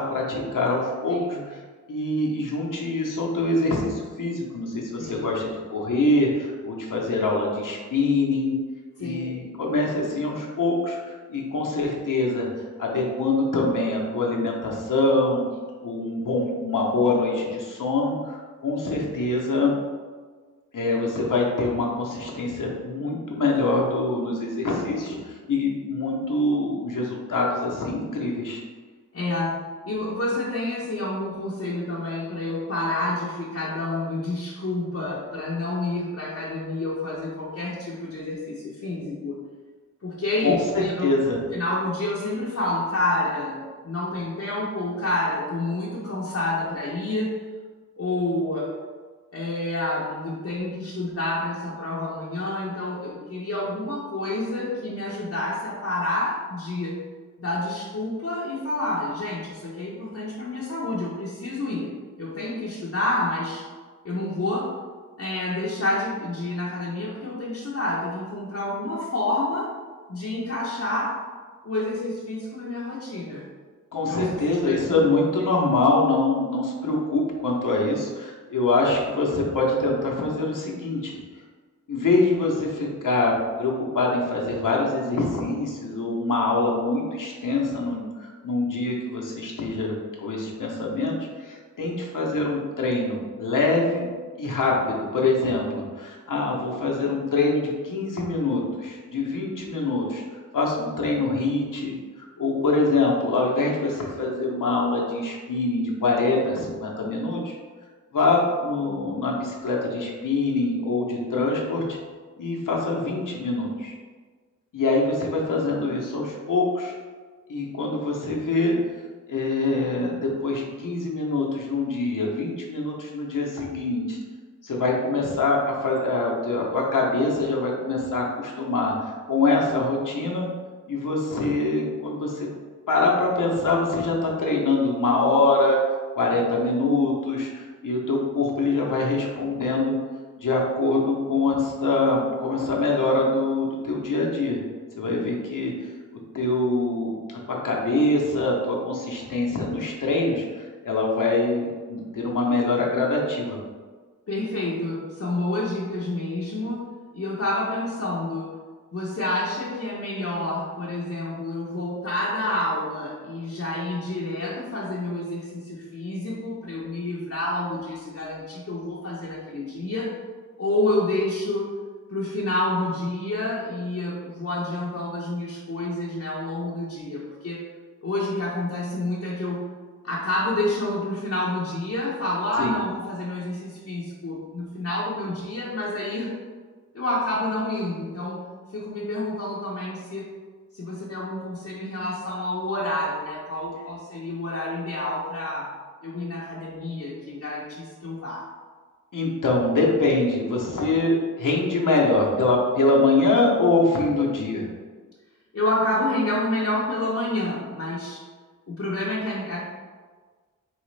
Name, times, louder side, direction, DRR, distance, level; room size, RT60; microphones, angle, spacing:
voice 1, 0.0-1.6 1.9-8.5 9.0-11.0 11.3-12.5 12.8-15.4 15.8-19.7 20.7-28.6 40.4-40.6 41.0-41.4 73.9-81.2 81.9-83.3 83.6-94.1 94.4-100.2 100.5-101.9 102.4-107.6 108.1-112.0 112.4-113.9 114.7-116.9 117.5-118.8 119.3-124.2 124.6-130.5 130.9-132.5 132.9-135.8 136.1-139.9 140.4-144.6 144.9-145.7 146.3-147.1 147.5-153.6 182.6-182.8 199.1-204.7, left 3 dB, 80° left, -2 dB, 0.8 m, -24 dB
voice 2, 1.1-1.5 5.0-5.3 9.0-9.4 29.1-39.4 40.0-41.1 41.5-47.4 48.0-48.8 49.3-57.0 57.4-61.9 62.2-63.6 64.0-64.7 65.2-69.8 70.1-71.2 71.6-73.4 74.1-75.0 154.3-156.9 157.1-158.5 158.9-170.1 170.6-171.7 172.1-177.7 178.0-179.6 180.0-186.3 186.9-188.4 188.7-190.2 190.7-195.7 196.0-198.4 205.5-208.2 208.7-209.6, left 2 dB, 50° left, -7 dB, 0.7 m, -28 dB
4.1 x 3.1 x 3.2 m, 1.4 s
wide cardioid pair, 85°, 32 cm